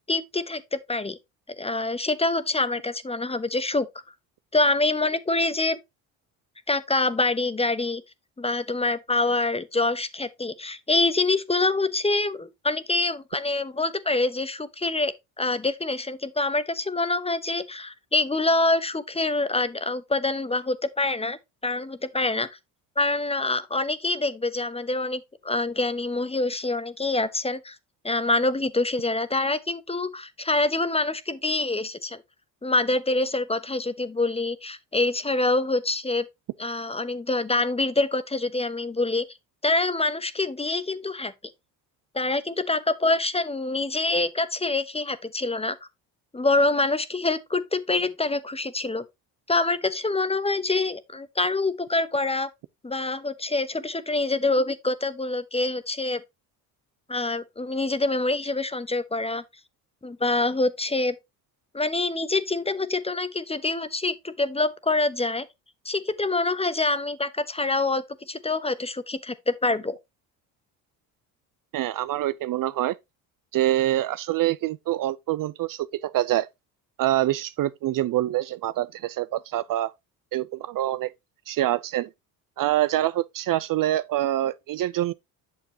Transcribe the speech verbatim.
তৃপ্তি থাকতে পারি, আ সেটা হচ্ছে আমার কাছে মনে হবে যে সুখ। তো আমি মনে করি যে টাকা, বাড়ি, গাড়ি বা তোমার পাওয়ার, যশ, খ্যাতি এই জিনিসগুলো হচ্ছে অনেকে মানে বলতে পারে যে সুখের আ ডেফিনিশন। কিন্তু আমার কাছে মনে হয় যে এগুলা সুখের আ আ উপাদান বা হতে পারে না, কারণ হতে পারে না। কারণ আ অনেকেই দেখবে যে আমাদের অনেক আ জ্ঞানী মহীয়সী অনেকেই আছেন, আ মানব হিতৈষী যারা, তারা কিন্তু সারা জীবন মানুষকে দিয়ে এসেছেন। মাদার তেরেসার কথা যদি বলি, এছাড়াও হচ্ছে আ অনেক দ দানবীরদের কথা যদি আমি বলি, তারা মানুষকে দিয়ে কিন্তু হ্যাপি। তারা কিন্তু টাকা-পয়সা নিজের কাছে রেখে হ্যাপি ছিল না। বরং মানুষকে হেল্প করতে পেরে তারা খুশি ছিল। তো আমার কাছে মনে হয় যে উম কারো উপকার করা বা হচ্ছে ছোট, ছোট নিজেদের অভিজ্ঞতাগুলোকে হচ্ছে আ নিজেদের মেমোরি হিসেবে সঞ্চয় করা বা হচ্ছে মানে নিজের চিন্তা ভা চেতনাকে যদি হচ্ছে একটু ডেভেলপ করা যায়, সেক্ষেত্রে মনে হয় যে আমি টাকা ছাড়াও অল্প কিছুতেও হয়তো সুখী থাকতে পারবো। হ্যাঁ, আমারও এটা মনে হয় যে আসলে কিন্তু অল্পর মধ্যেও সুখী থাকা যায়। আহ বিশেষ করে তুমি যে বললে যে মাদার তেরেসার কথা বা এরকম আরো অনেক সে আছেন, আহ যারা হচ্ছে আসলে আহ নিজের জন্য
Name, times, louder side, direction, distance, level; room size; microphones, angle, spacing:
voice 1, 0.1-1.2 1.6-3.9 4.5-5.8 6.7-8.0 8.4-21.4 21.6-22.5 23.0-27.8 28.0-32.2 32.6-36.2 36.6-39.3 39.6-41.3 42.1-45.7 46.3-49.0 49.5-52.5 52.8-56.2 57.1-59.4 60.0-61.1 61.7-65.4 65.8-70.0, left 2 dB, 15° left, 1.0 m, -25 dB
voice 2, 71.7-73.0 73.5-76.5 77.0-79.9 80.3-81.1 81.5-82.1 82.6-85.1, right 14 dB, 50° right, 0.5 m, -25 dB
8.5 x 6.6 x 2.8 m
hypercardioid pair, 65°, 44 cm